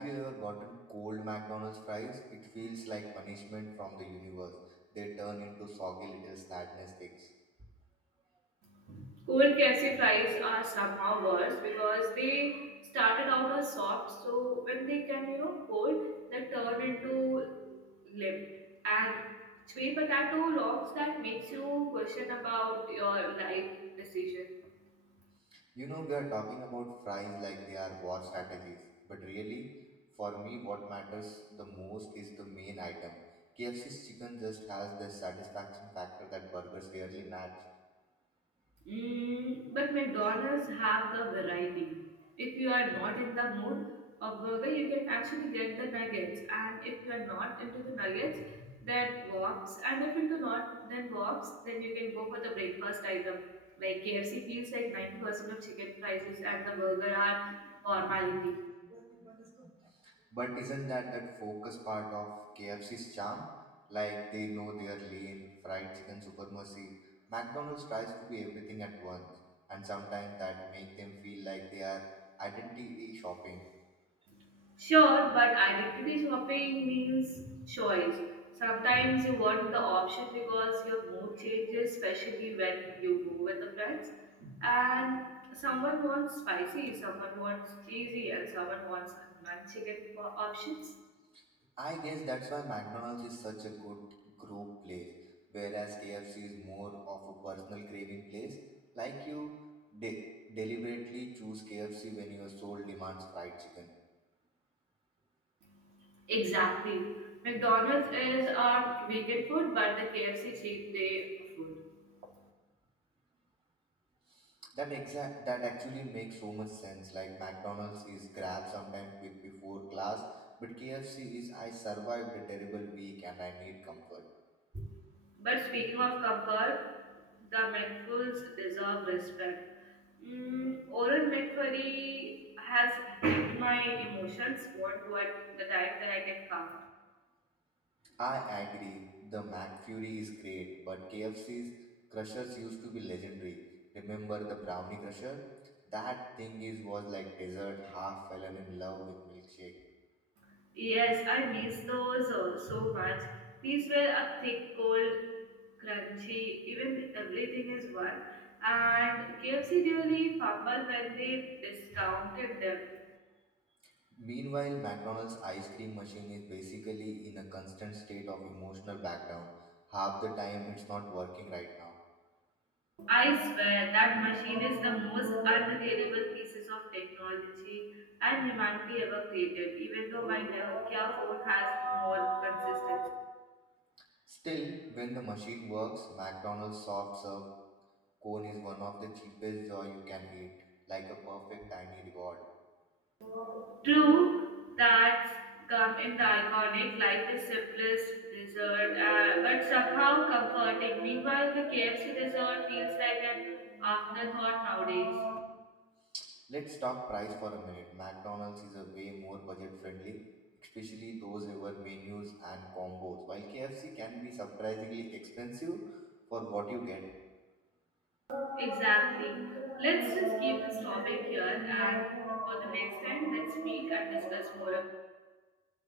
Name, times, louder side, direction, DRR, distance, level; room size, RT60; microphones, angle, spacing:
voice 1, 0.0-7.3 25.5-29.7 30.2-33.1 33.6-37.5 58.8-62.3 62.5-63.5 63.9-66.9 67.3-69.3 69.7-72.0 72.4-73.6 91.3-91.4 91.8-94.0 94.4-95.1 95.5-98.6 98.9-99.5 99.9-100.1 100.5-103.9 114.3-124.2 124.7-124.9 138.0-141.7 142.1-143.6 143.9-145.4 145.9-149.7 163.8-171.9 184.3-187.5 188.2-190.5 190.9-192.4 206.1-210.2 210.7-216.0 216.3-217.0, right 2 dB, 35° right, -3 dB, 6.0 m, -42 dB
voice 2, 8.9-18.5 18.8-19.3 19.7-24.5 38.9-42.0 42.4-43.9 44.2-53.5 53.8-57.6 57.8-58.6 74.6-84.0 84.4-85.2 85.5-90.9 106.3-111.8 125.4-126.9 127.5-136.8 150.7-155.2 155.8-162.9 173.0-183.1 193.2-195.4 195.7-205.4 218.3-224.8, right 2 dB, 90° right, -1 dB, 3.8 m, -32 dB
27.0 x 13.5 x 3.6 m, 1.3 s
cardioid pair, 110°, 17 cm